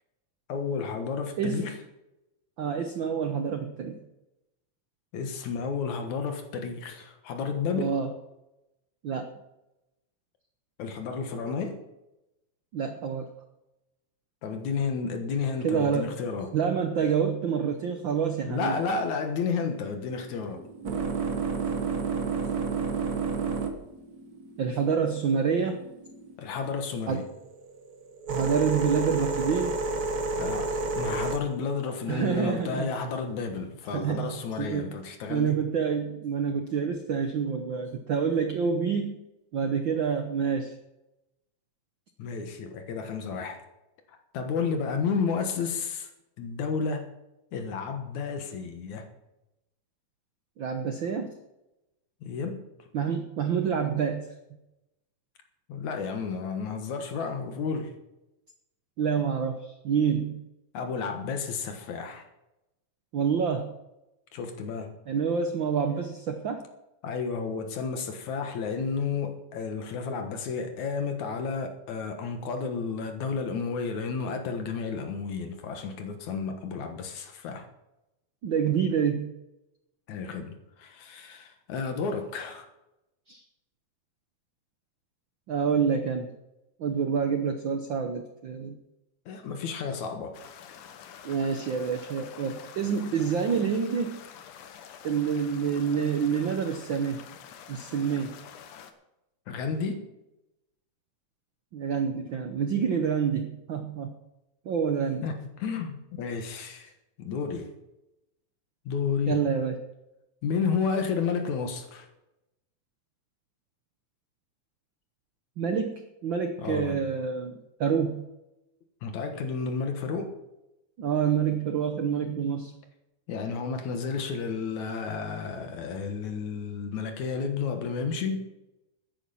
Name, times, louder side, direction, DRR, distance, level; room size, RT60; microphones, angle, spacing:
voice 1, 0.5-1.8 5.1-8.0 10.8-11.8 14.4-16.5 18.4-20.6 26.4-27.2 30.4-35.6 42.2-43.6 44.3-46.1 46.4-47.1 47.5-49.1 52.2-52.6 55.7-57.9 60.7-62.2 64.3-64.9 67.0-77.7 80.1-82.7 89.3-90.4 99.5-100.0 105.2-106.9 107.2-107.7 108.9-109.4 110.4-112.1 116.6-117.0 119.0-120.4 123.3-128.5, left 5 dB, 70° left, 6 dB, 2.7 m, -31 dB
voice 2, 2.6-4.0 7.7-8.1 9.0-9.3 12.7-13.3 15.6-16.1 16.5-18.7 24.6-25.8 27.1-27.3 28.3-29.8 32.1-32.9 33.9-34.3 34.6-34.9 35.3-39.2 39.5-40.7 50.6-51.3 52.9-54.3 59.0-60.4 63.1-63.7 65.1-66.6 78.4-79.3 83.3-83.4 85.5-86.3 86.8-88.7 91.2-94.2 95.0-97.2 97.7-98.3 101.7-104.1 104.6-105.2 109.3-109.8 115.6-118.2 121.0-122.7, right 6 dB, 75° right, 6 dB, 1.1 m, -27 dB
sound 1, 20.0-26.3 27.1-32.9 33.9-34.4, right 4 dB, 45° right, 1.3 m, -31 dB
sound 2, 90.3-98.9, left 8 dB, 90° left, 2.6 m, -47 dB
13.5 x 10.5 x 5.6 m, 0.92 s
omnidirectional pair, 3.5 m